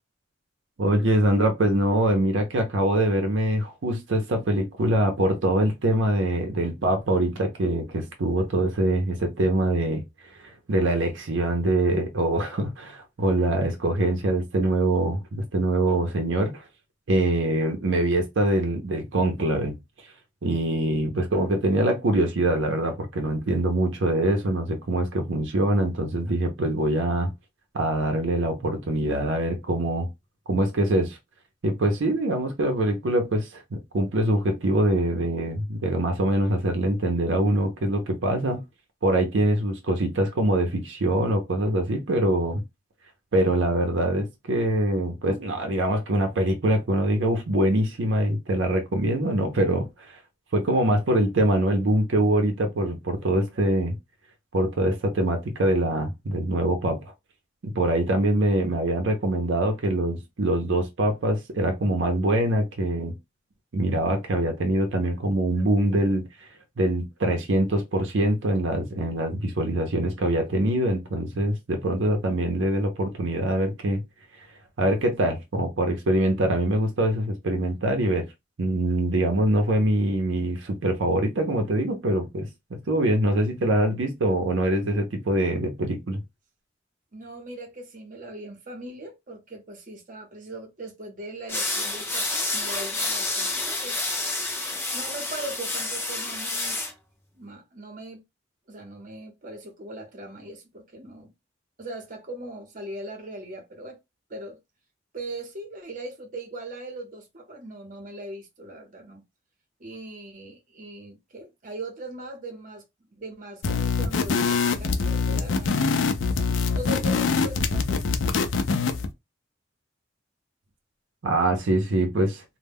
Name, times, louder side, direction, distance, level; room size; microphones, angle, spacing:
voice 1, 0.8-10.0 10.4-16.6 17.1-19.8 20.4-27.3 27.7-30.1 30.5-31.2 31.6-38.6 39.0-42.6 43.3-50.2 50.5-54.0 54.5-57.1 57.6-63.1 63.7-66.5 66.8-74.0 74.8-78.3 78.6-86.2 121.2-122.4, right 1 dB, 80° right, 0.6 m, -24 dB
voice 2, 87.1-94.0 94.9-96.8 97.3-98.2 98.7-101.3 101.8-104.0 104.3-104.6 105.1-109.2 109.8-112.8 113.2-116.2 116.7-118.0, right 1 dB, 45° right, 0.8 m, -39 dB
sound 1, 91.5-96.9, left 2 dB, 10° left, 0.5 m, -29 dB
sound 2, 113.6-119.1, left 4 dB, 85° left, 0.4 m, -24 dB
2.1 x 2.1 x 3.4 m
head